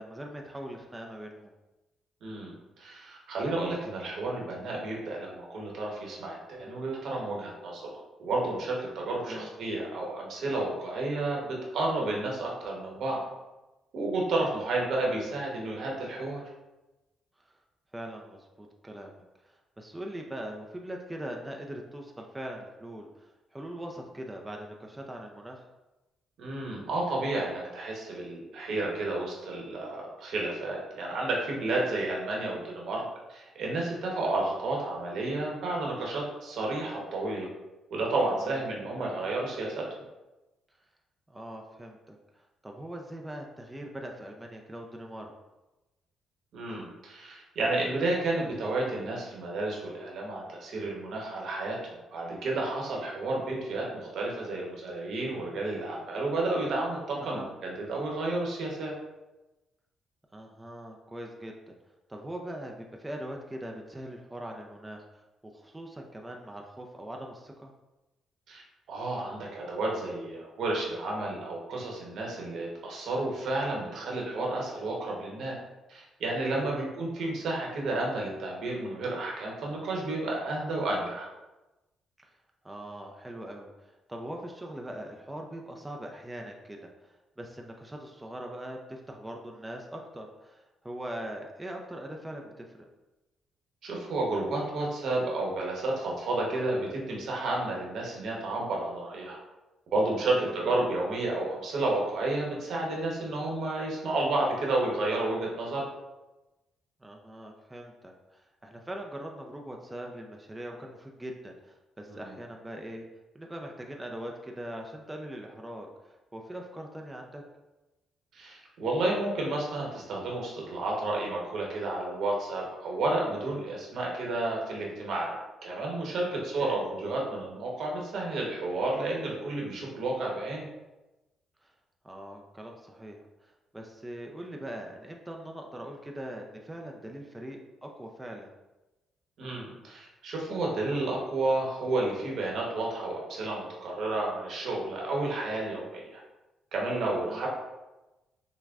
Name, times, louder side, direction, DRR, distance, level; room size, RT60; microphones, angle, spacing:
voice 1, 0.0-1.5 9.2-9.5 17.4-17.6 17.9-25.7 38.4-38.6 41.3-45.3 57.2-57.5 60.3-61.7 62.1-67.7 76.5-76.9 82.2-82.3 82.6-92.7 100.3-100.6 107.0-113.1 113.3-117.4 126.6-126.8 131.6-131.7 132.0-138.5 147.2-147.4, right 1 dB, 10° right, 1 dB, 0.4 m, -42 dB
voice 2, 2.2-13.2 13.9-16.4 26.4-33.0 33.3-37.5 37.9-39.9 46.5-58.9 68.5-75.6 75.9-81.3 93.8-99.4 99.9-105.9 112.1-112.3 118.3-130.7 139.4-146.2 146.7-147.5, right 2 dB, 70° right, -2 dB, 1.0 m, -31 dB
5.7 x 2.1 x 2.4 m, 1.0 s
cardioid pair, 90°, 0 cm